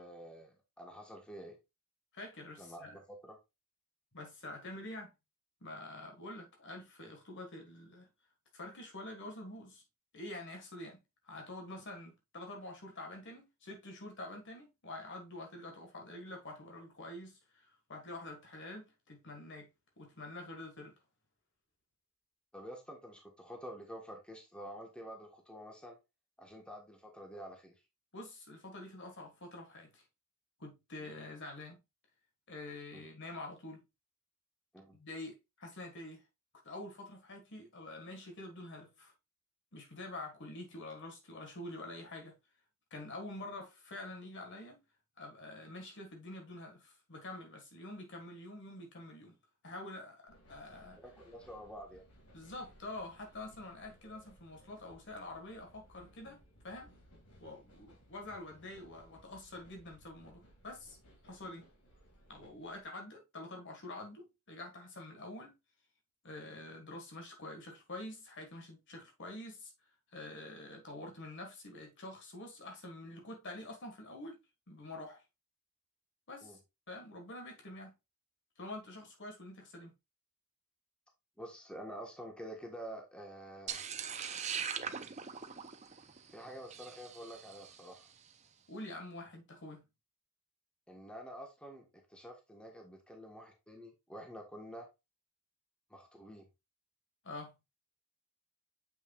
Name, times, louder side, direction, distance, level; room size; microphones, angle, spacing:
voice 1, 0.0-1.6 2.6-3.4 22.5-26.0 26.4-27.8 31.0-31.1 32.9-33.0 34.7-35.0 51.0-52.0 76.4-76.6 81.4-84.0 86.3-88.1 90.9-94.9 95.9-96.5, equal, 5° left, 1.4 m, -48 dB
voice 2, 2.1-3.0 4.1-5.1 5.6-8.1 8.5-9.8 10.1-19.7 20.0-21.0 28.1-30.0 30.6-31.8 32.5-33.8 34.9-36.2 36.6-39.1 39.7-42.4 42.9-44.8 45.2-49.3 49.6-51.0 52.3-56.9 57.4-61.0 61.2-61.7 62.3-65.5 66.2-69.7 70.1-74.4 74.7-75.2 76.3-76.6 76.9-77.9 78.6-79.9 88.7-89.9 97.2-97.5, left 2 dB, 55° left, 1.7 m, -47 dB
sound 1, 50.3-62.8, equal, 80° left, 2.6 m, -62 dB
sound 2, 83.7-88.0, right 7 dB, 30° right, 0.6 m, -41 dB
7.2 x 6.0 x 2.4 m
head